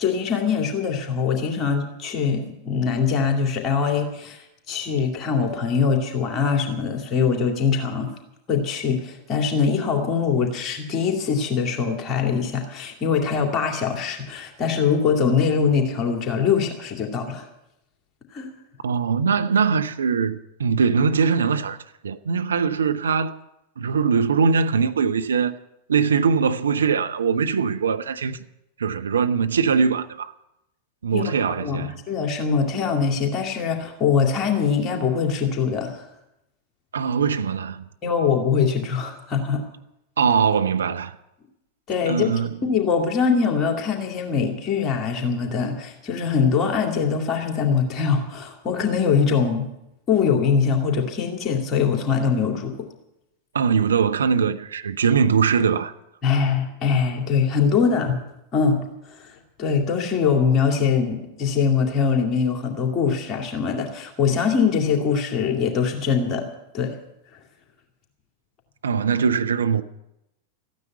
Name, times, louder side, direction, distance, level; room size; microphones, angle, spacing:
voice 1, 0.0-8.1 8.5-17.4 18.3-18.5 31.1-36.0 38.0-39.6 41.9-42.3 42.6-49.7 50.1-52.8 56.2-58.2 58.5-59.3 59.6-66.5 66.7-66.9, left 6 dB, 30° left, 2.5 m, -23 dB
voice 2, 18.8-21.8 22.0-23.4 23.8-25.6 25.9-28.4 28.8-30.3 31.0-31.9 36.9-37.9 40.2-41.2 42.1-42.6 53.5-55.9 68.8-69.8, right 6 dB, 70° right, 0.8 m, -21 dB
14.5 x 9.6 x 9.2 m
figure-of-eight pair, 90°, 0 cm